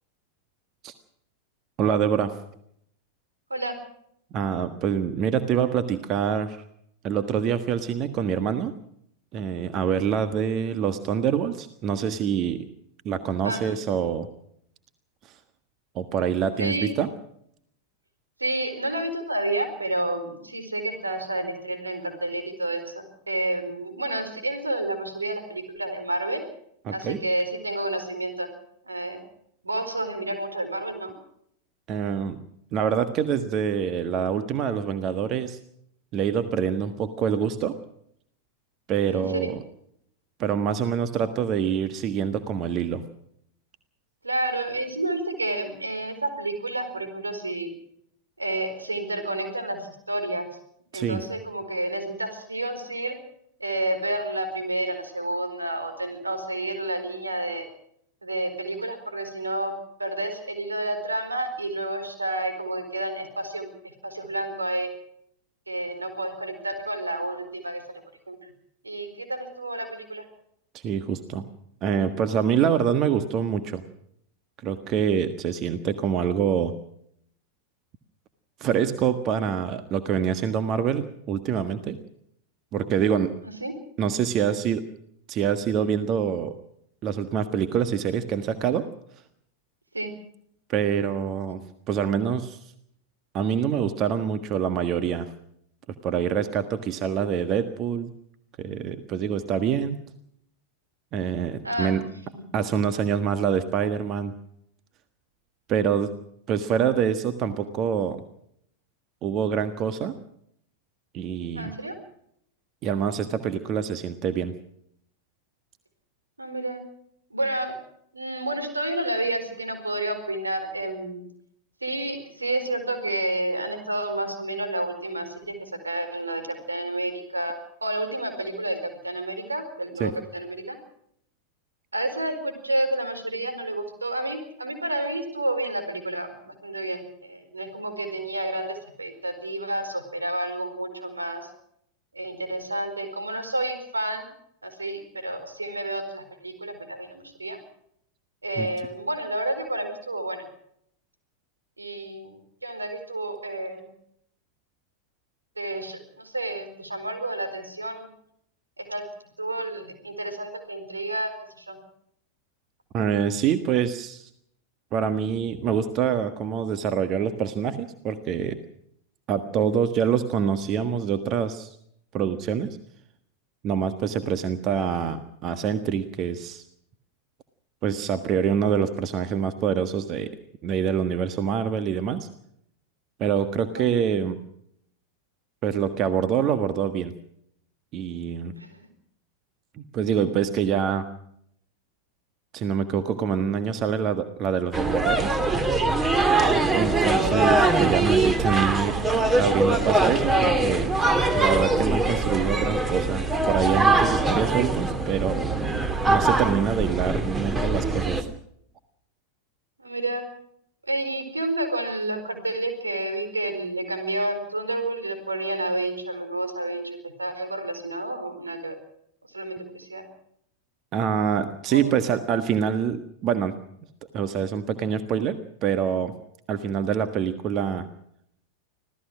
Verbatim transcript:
Hola Débora. Hola. Ah, pues mira, te iba a platicar. El otro día fui al cine con mi hermano eh, a ver la de los Thunderbolts. No sé si la conoces Ah, o, o por ahí la tienes vista. sí, sí, no lo he visto todavía, pero sí sé que está ya en estreno en cartelera y todo eso. Eh, bueno, sí, he visto la mayoría de las películas de Marvel, Ok. así que sí tengo conocimiento. Eh, vos sos de mirar mucho de Marvel, ¿no? Eh, la verdad que desde la última de los Vengadores le he ido perdiendo un poco el gusto, ¿En serio? pero, pero más o menos trato de ir siguiendo como el hilo. Claro, y encima viste que en estas películas, por ejemplo, si eh, se interconectan las historias, entonces Sí, como que necesitas sí o sí eh, ver la primera, la segunda, o, ten- o seguir la línea de, de películas, porque si no perdés el hilo de la trama y luego ya hay como que quedan espacio, espacios blancos ahí que no podés conectar con la última que sale, por ejemplo. ¿Y qué tal estuvo la película? sí, justo. Eh, pues a mí la verdad me gustó mucho. Creo que se siente como algo fresco para lo que venía haciendo Marvel últimamente. Porque digo, n- ¿Así? no sé si has ido, si has ido viendo las últimas películas y series que han sacado, Sí. pero pues al menos a mí no me gustaron mucho la mayoría. Pues por ahí rescato quizá la de Deadpool, que pues digo, está bien. Eh, Ah, también hace unos años más la de Spider-Man. Pero pues fuera de eso tampoco hubo gran cosa ah, ¿en y, serio? y al menos esta película se siente bien. Ah, mira. Bueno, mm, bueno, yo todavía no la vi, así que no podría opinar. Em, sí, sí es cierto que han estado más o menos las últimas series que sacaron, la del Capitán América, o la última película del Capitán América, del nuevo Sí, Capitán América. A veces escuché que la mayoría no le gustó. A mí, a mí para mí estuvo bien la película, bastante bien. Eh, no es como que tenía grandes expectativas o esperaba algo mucho más eh, interesante. Como no soy fan, así, pero sí me veo todas las películas, me las vi la mayoría. Eh, ok. bueno, la verdad que para mí estuvo buena. ¿Y qué onda? ¿Qué estuvo? Eh, te ll- no sé, ¿te llamó algo de la atención? Está- ¿Estuvo el- interesante la intriga? ¿Qué sé yo? Eh, sí, pues para mí me gusta cómo desarrolló a los personajes porque a todos ya los conocíamos de otras producciones. Nomás pues se presenta a, a Sentry, que es pues a priori uno de los personajes más poderosos de, de ahí del universo Marvel y demás. Pero creo que pues lo que abordó lo abordó bien. Y pues digo, pues que ya, si no me equivoco, como en un año sale la, la de los Vengadores. Entonces, pues ya no necesitan ir abriendo paso a eso, porque la verdad que no han construido gran cosa. Por ahí hay muchas historias sueltas, pero no se termina de hilar neta las cosas. Ah, mira. ¿Y qué onda con los carteles que vi que le cambiaban Thunderbolt y le ponían Avenger, nuevos Avengers? ¿Está algo relacionado o nada que ver? ¿O solamente publicidad? Ah, sí, pues al, al final, bueno, o sea, es un pequeño spoiler, pero al final de la película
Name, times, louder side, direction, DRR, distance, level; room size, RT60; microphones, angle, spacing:
voice 1, 1.8-2.4 4.3-6.6 7.0-8.7 9.3-12.7 13.0-14.3 15.9-17.1 26.9-27.2 31.9-32.4 32.7-35.6 36.1-37.7 38.9-39.6 40.4-43.0 50.9-51.2 70.7-71.5 71.8-73.8 74.6-76.7 78.6-82.0 82.7-83.3 84.0-84.8 85.3-86.5 87.0-88.8 90.7-92.6 93.3-95.3 96.0-98.1 98.6-100.0 101.1-102.0 102.5-104.3 105.7-106.1 106.5-108.2 109.2-110.1 111.1-111.7 112.8-114.5 130.0-130.1 148.6-148.7 162.9-164.3 164.9-168.6 169.3-171.7 172.1-172.8 173.6-176.6 177.8-180.3 180.6-182.3 183.2-184.4 185.6-187.1 187.9-188.5 189.9-191.1 192.5-195.4 196.7-200.9 201.3-205.5 206.1-208.3 220.9-223.6 224.1-226.1 226.5-227.9, right 8 dB, 35° right, 10 dB, 1.5 m, -25 dB
voice 2, 16.6-16.9 18.4-26.4 26.9-28.5 28.8-29.2 29.6-31.1 39.1-39.5 44.2-47.7 48.4-50.5 50.9-53.2 53.6-57.6 58.2-59.7 60.0-63.7 64.0-64.9 65.7-67.8 68.3-68.4 68.8-70.2 83.6-83.7 89.9-90.1 101.6-102.4 111.5-111.9 116.4-116.8 117.3-117.8 118.1-121.3 121.8-127.6 127.8-130.8 131.9-141.5 142.1-144.3 144.6-147.6 148.4-150.4 151.8-153.9 155.6-158.1 158.8-159.0 159.4-161.3 161.6-161.8 183.7-183.9 188.6-188.7 209.8-210.2 210.8-218.7 219.3-220.0 221.7-221.8, right 1 dB, 80° right, 8 dB, 4.5 m, -30 dB
sound 1, 194.7-208.2, right 2 dB, 15° right, 2.5 m, -22 dB
26.0 x 17.0 x 6.3 m, 0.71 s
figure-of-eight pair, 90°, 0 cm